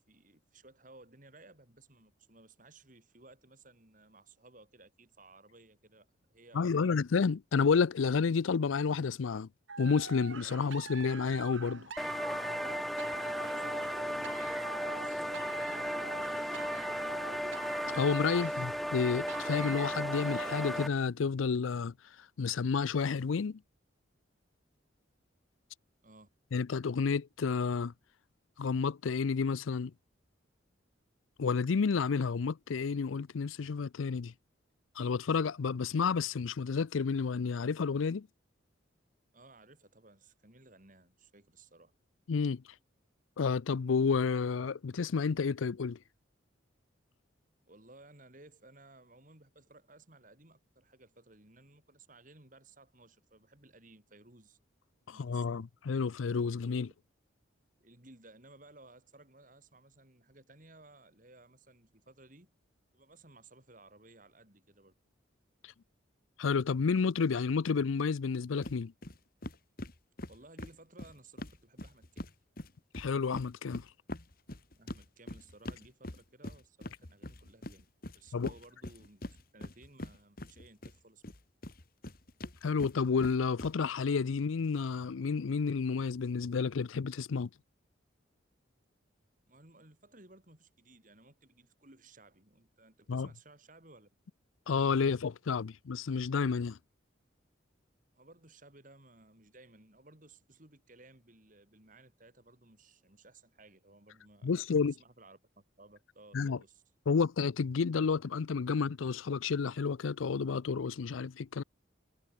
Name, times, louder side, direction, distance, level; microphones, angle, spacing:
voice 1, 0.0-6.9 13.3-17.1 18.3-18.6 26.0-26.3 39.3-41.9 47.7-54.6 55.1-55.6 57.8-62.5 62.9-64.9 70.3-72.3 74.7-77.9 78.1-81.2 89.5-94.1 98.1-106.8, right 2 dB, 40° right, 4.2 m, -58 dB
voice 2, 6.5-9.5 9.8-11.8 17.9-21.9 22.4-23.6 26.5-27.9 28.6-29.9 31.4-34.3 35.0-38.3 42.3-42.6 43.4-46.0 55.1-56.9 66.4-68.9 72.9-73.8 78.3-78.5 82.6-87.5 93.1-93.3 94.7-96.8 104.4-104.9 106.3-106.6 107.1-111.6, left 5 dB, 90° left, 0.5 m, -30 dB
sound 1, 9.7-21.1, right 4 dB, 85° right, 3.0 m, -45 dB
sound 2, 12.0-20.9, equal, ahead, 0.7 m, -35 dB
sound 3, 68.6-68.8 69.0-69.2 69.4-72.3 72.6-80.9 81.2-83.7, left 1 dB, 50° left, 2.2 m, -43 dB
head